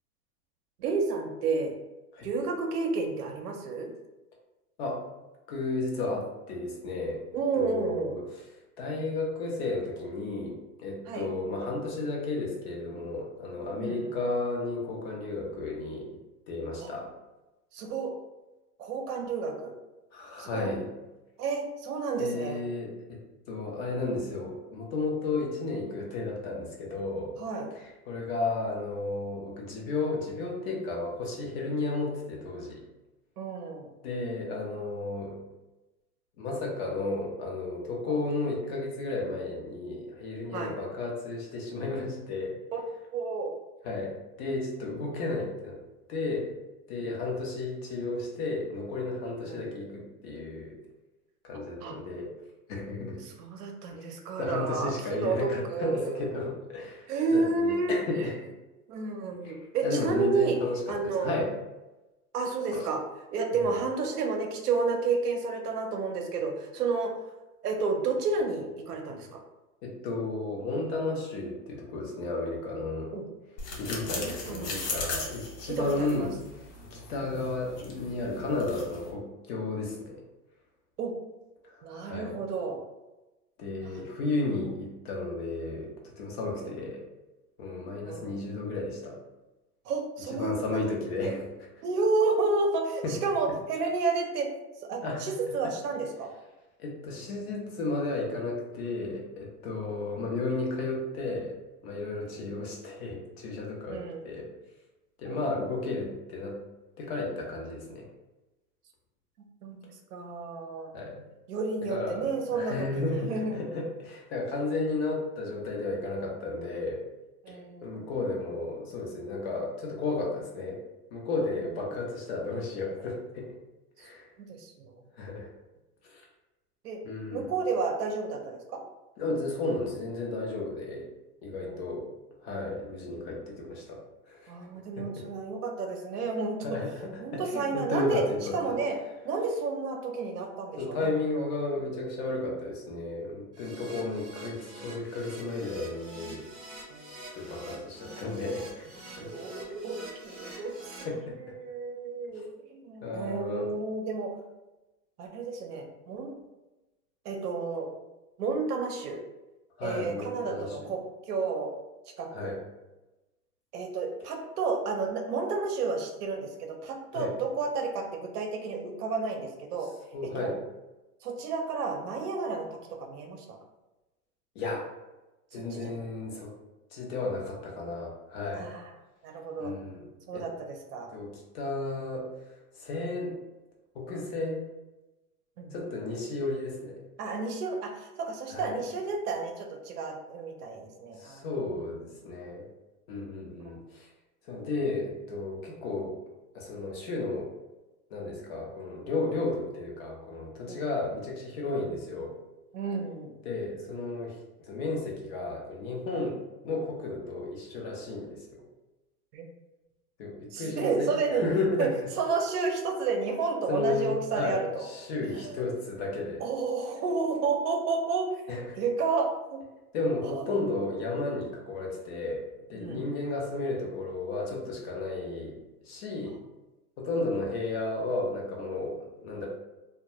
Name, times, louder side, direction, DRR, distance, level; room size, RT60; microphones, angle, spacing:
voice 1, 0.8-1.7 2.2-3.9 7.3-8.2 11.1-11.3 13.8-14.2 16.8-16.9 17.7-18.1 18.8-19.7 20.4-20.7 21.4-22.6 27.4-27.7 33.4-33.9 38.1-38.2 40.5-40.8 42.7-42.8 43.1-43.5 47.0-47.1 49.4-49.7 51.8-52.0 53.2-56.5 57.1-58.1 58.9-60.6 60.9-61.3 62.3-63.0 63.3-67.1 67.6-69.4 73.1-73.2 74.0-75.0 75.6-76.3 77.2-77.4 81.0-81.1 81.8-82.8 83.8-83.9 86.6-86.7 88.1-88.3 89.9-90.9 91.2-91.3 91.8-94.5 94.9-96.3 102.3-102.4 103.9-104.2 105.3-105.8 109.6-110.9 111.5-113.6 117.4-118.0 121.6-122.0 124.0-124.1 124.4-125.0 126.8-127.0 127.3-128.8 131.7-131.8 134.5-136.8 137.2-138.2 138.5-139.0 139.2-141.5 146.9-147.0 149.2-150.0 150.2-150.9 151.4-154.3 155.2-156.3 157.2-157.9 158.4-159.2 159.8-161.0 161.3-161.7 162.2-162.5 163.7-169.9 170.2-170.5 171.2-172.7 173.0-173.6 175.5-176.1 178.5-178.9 179.2-179.7 180.3-181.1 185.6-185.7 187.2-191.4 193.6-193.8 200.7-200.8 202.7-203.3 206.2-206.3 209.3-209.5 210.5-211.4 211.8-211.9 212.2-214.9 215.3-215.6 216.4-218.4 218.8-219.6 220.3-220.5 222.7-223.1 227.1-227.2, right 4 dB, 75° right, 3 dB, 0.7 m, -31 dB
voice 2, 5.5-7.2 7.5-8.2 8.8-16.1 16.5-17.1 20.1-20.9 22.2-23.2 23.5-27.4 27.7-32.8 34.0-35.4 36.4-42.6 43.8-45.8 46.1-46.5 46.9-50.7 51.4-52.3 52.7-53.2 54.0-54.1 54.4-58.3 59.4-59.6 59.8-61.5 62.7-62.9 69.8-73.1 73.7-80.2 81.6-82.4 83.6-87.0 87.6-89.2 90.4-91.5 93.0-93.2 95.0-95.3 95.6-95.7 96.8-101.5 101.8-104.5 105.2-106.6 107.0-108.1 110.9-111.3 111.9-117.0 117.5-120.8 121.1-123.5 124.0-124.3 125.2-125.5 126.1-126.2 127.0-127.5 129.2-131.1 131.4-132.1 132.4-134.0 134.3-134.5 135.0-135.3 136.6-138.8 140.8-146.5 147.1-149.3 150.4-150.7 151.0-151.4 152.3-152.5 153.0-153.7 159.8-160.9 162.3-162.6 167.1-167.3 170.1-170.6 174.5-174.9 175.5-176.5 176.9-178.7 179.6-180.5 181.1-182.3 182.8-183.4 183.9-184.6 185.7-187.0 188.5-188.8 191.2-192.7 193.1-194.1 194.4-196.1 196.5-197.5 198.1-202.3 203.4-206.4 206.6-208.6 210.2-211.9 213.7-216.4 218.5-218.8 219.9-222.4 222.7-225.6 225.8-226.4 227.0-229.5, left 3 dB, 40° left, -1 dB, 0.7 m, -33 dB
sound 1, 73.6-79.1, left 3 dB, 80° left, 0.9 m, -38 dB
Keyboard (musical), 143.5-151.0, right 2 dB, 10° right, 0.3 m, -46 dB
2.2 x 2.2 x 2.9 m, 1.0 s
hypercardioid pair, 130°, 47 cm